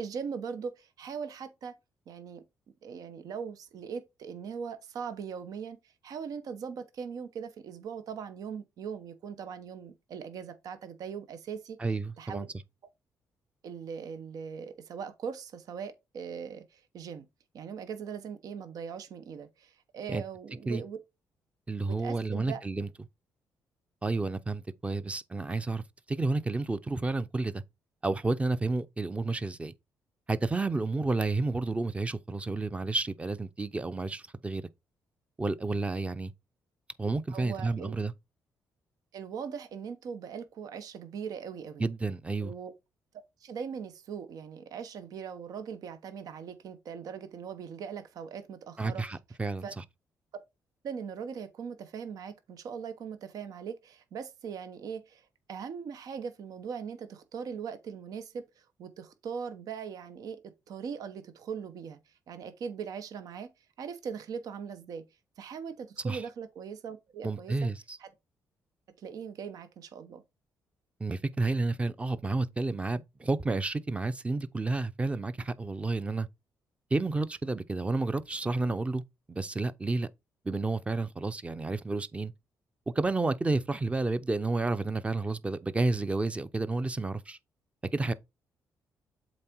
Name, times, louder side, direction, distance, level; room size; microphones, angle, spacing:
voice 1, 0.0-1.8 2.1-2.4 2.8-11.8 12.2-12.5 13.6-17.3 17.5-21.0 22.0-22.6 24.1-24.3 37.3-38.0 39.1-41.8 42.4-42.7 43.4-49.0 49.6-49.7 50.3-50.4 50.8-63.5 63.8-65.0 65.4-67.5 68.0-68.1 69.0-70.2, right 6 dB, 70° right, 1.1 m, -40 dB
voice 2, 11.8-12.5 20.1-20.2 20.7-20.8 21.7-22.9 24.0-25.8 26.1-27.6 28.0-29.7 30.3-34.6 35.4-36.3 37.0-38.1 41.8-42.5 48.8-49.8 66.0-66.2 67.2-68.0 71.0-76.3 76.9-79.0 79.3-80.1 80.4-82.3 82.9-87.4 87.9-88.1, right 3 dB, 20° right, 0.7 m, -31 dB
7.5 x 4.0 x 4.5 m
cardioid pair, 85°, 7 cm